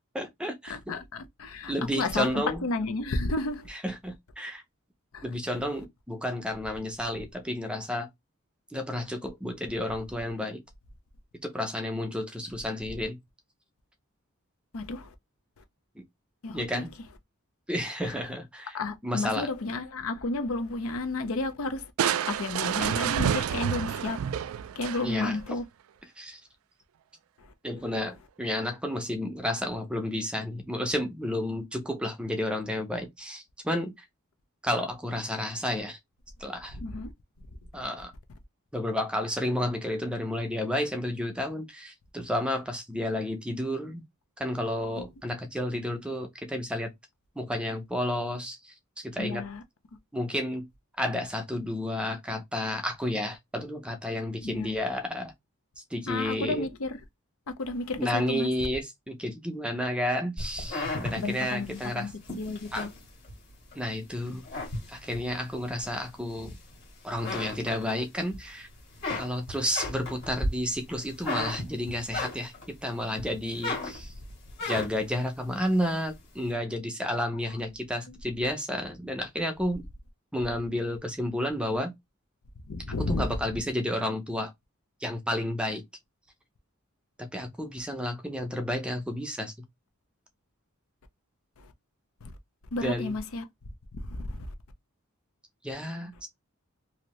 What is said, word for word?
Aku Lebih nggak salah tempat condong sih nanyanya. lebih condong bukan karena menyesali, tapi ngerasa nggak pernah cukup buat jadi orang tua yang baik. Itu perasaan yang muncul terus-terusan sih, Rin. Waduh, ya Ya oke kan? oke. Ah, Masnya Masalah. udah punya anak, akunya belum punya anak, jadi aku harus apa yang belum punya anak, jadi kayak belum siap, kayak belum Ya, mampu. yang punya punya anak pun masih ngerasa wah belum bisa nih. Maksudnya belum cukup lah menjadi orang tua yang baik. Cuman kalau aku rasa-rasa ya, setelah Mhm. eh, beberapa kali sering banget mikir itu dari mulai dia bayi sampai tujuh tahun, terutama pas dia lagi tidur. Kan kalau anak kecil tidur tuh kita bisa lihat mukanya yang polos, terus kita ingat Iya, mungkin ada satu dua kata, aku ya, satu dua kata yang bikin iya. dia Ah, aku udah sedikit mikir, aku udah mikir ke situ, Mas. nangis, mikir gimana kan. Dan akhirnya Bentakan kita bentakan ngerasa, kecil gitu. ah, nah itu akhirnya aku ngerasa aku orang tua yang tidak baik kan. Kalau terus berputar di siklus itu malah jadi nggak sehat ya. Kita malah jadi jaga jarak sama anak, nggak jadi sealamiahnya kita seperti biasa. Dan akhirnya aku mengambil kesimpulan bahwa aku tuh nggak bakal bisa jadi orang tua yang paling baik. Tapi aku bisa ngelakuin yang terbaik yang aku bisa sih. Berat ya, Dan Mas ya. ya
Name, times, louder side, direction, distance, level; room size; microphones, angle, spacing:
voice 1, 0.1-1.0 1.7-2.6 3.7-4.6 5.2-8.1 8.7-10.6 11.4-13.2 16.0-16.1 16.5-16.9 17.7-18.8 19.0-19.5 25.0-25.6 26.2-26.4 27.6-33.9 34.6-36.0 36.4-36.8 37.7-38.1 38.7-44.0 44.4-46.9 47.4-49.5 50.1-50.7 51.0-55.3 55.9-56.7 58.0-62.1 62.7-62.8 63.8-64.4 64.9-66.5 67.0-68.7 69.1-72.5 72.8-74.1 74.7-79.8 80.3-81.9 83.0-84.5 85.0-85.8 87.2-89.5 92.8-93.1 95.6-96.3, left 1 dB, 5° right, 0.5 m, -31 dB
voice 2, 0.7-3.7 5.1-5.2 14.7-15.1 16.4-16.9 18.0-18.2 18.7-21.9 22.3-24.2 24.8-25.6 27.4-27.5 36.8-37.1 45.0-45.1 49.2-49.6 54.4-54.8 56.1-57.0 57.6-58.5 61.2-62.1 62.4-62.9 78.1-78.2 82.7-83.6 91.6-91.7 92.2-92.3 92.7-93.5 94.0-94.4, left 2 dB, 70° left, 0.6 m, -32 dB
Crushing, 22.0-25.4, right 9 dB, 70° right, 0.3 m, -29 dB
sound 1, 60.4-63.8 64.2-65.3 65.8-66.8 67.1-68.4 68.7-72.7 73.2-75.1, left 2 dB, 50° left, 1.7 m, -35 dB
2.8 x 2.6 x 3.0 m
head